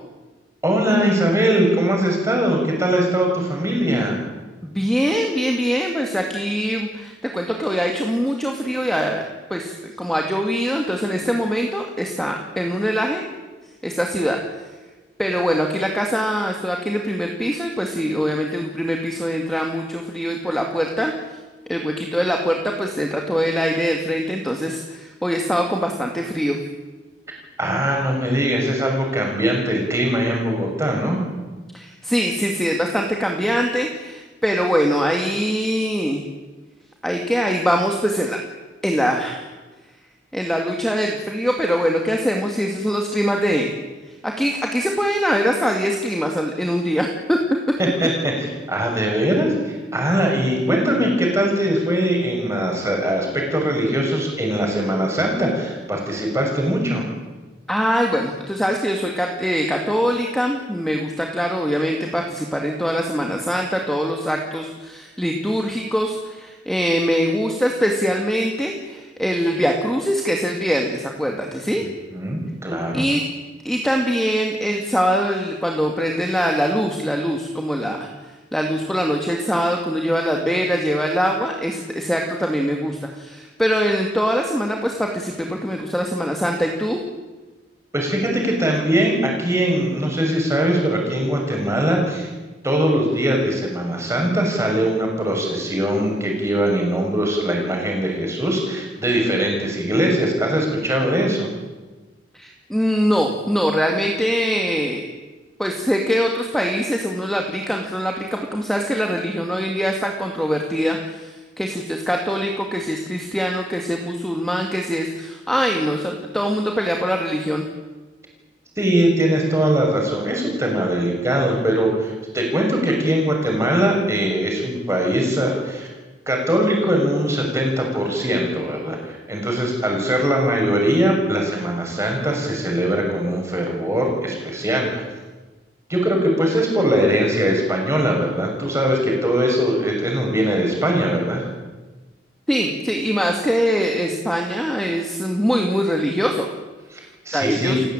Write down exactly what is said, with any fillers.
Hola Isabel, ¿cómo has estado? ¿Qué tal ha estado tu familia? Bien, bien, bien. Pues aquí te cuento que hoy ha hecho mucho frío y ha- pues como ha llovido, entonces en este momento está en un helaje esta ciudad. Pero bueno, aquí la casa, estoy aquí en el primer piso y pues sí, obviamente en un primer piso entra mucho frío y por la puerta, el huequito de la puerta, pues entra todo el aire del frente, entonces hoy he estado con bastante frío. Ah, no me digas, es algo cambiante el clima allá en Bogotá, ¿no? Sí, sí, sí, es bastante cambiante, pero bueno, ahí, ahí que ahí vamos pues en la, en la en la lucha del frío, pero bueno, ¿qué hacemos si esos son los climas de... Aquí, aquí se pueden haber hasta diez climas al- en un día. Ah, ¿de veras? Ah, y cuéntame, ¿qué tal te fue en los aspectos religiosos en la Semana Santa? ¿Participaste mucho? Ay, bueno, tú sabes que yo soy ca- eh, católica, me gusta, claro, obviamente participar en toda la Semana Santa, todos los actos litúrgicos. Eh, me gusta especialmente el Via Crucis, que es el viernes, acuérdate, ¿sí? Ujú, claro. Y, y también el sábado, el- cuando prende la, la luz, la luz, como la, la luz por la noche el sábado, que uno lleva las velas, lleva el agua, ese, ese acto también me gusta. Pero en toda la semana pues participé porque me gusta la Semana Santa. ¿Y tú? Pues fíjate que también aquí en, no sé si sabes, pero aquí en Guatemala todos los días de Semana Santa sale una procesión que llevan en hombros la imagen de Jesús de diferentes iglesias. ¿Has escuchado de eso? No, no, realmente, pues sé que otros países unos lo aplican, otros no lo aplican, porque como sabes que la religión hoy en día es tan controvertida, que si usted es católico, que si es cristiano, que si es musulmán, que si es... Ay, no, eso- todo el mundo pelea por la religión. Sí, tienes toda la razón. Es un tema delicado, pero te cuento que aquí en Guatemala eh, es un país ah, católico en un setenta por ciento, ¿verdad? Entonces, al ser la mayoría, la Semana Santa se celebra con un fervor especial. Yo creo que pues es por la herencia española, ¿verdad? Tú sabes que todo eso eh, eh, nos viene de España, ¿verdad? Sí, sí, y más que España es muy, muy religioso. O sea, Sí, ellos, sí.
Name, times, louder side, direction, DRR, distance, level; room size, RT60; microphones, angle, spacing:
voice 1, 0.6-4.2 27.6-31.2 47.8-57.0 72.1-73.1 87.9-92.3 92.6-101.5 118.8-125.9 126.3-135.1 135.9-141.4 146.9-147.8, equal, 15° right, 0 dB, 6.7 m, -21 dB
voice 2, 4.6-9.2 9.5-13.2 13.8-14.4 15.2-21.1 21.7-26.6 31.7-36.2 37.0-38.4 38.8-39.4 40.3-43.8 44.2-47.4 57.7-71.8 72.9-73.2 73.6-78.1 78.5-87.0 102.3-105.0 105.6-117.6 142.5-146.5 147.3-147.8, equal, ahead, 1 dB, 2.2 m, -23 dB
29.5 x 17.0 x 8.9 m, 1.2 s
head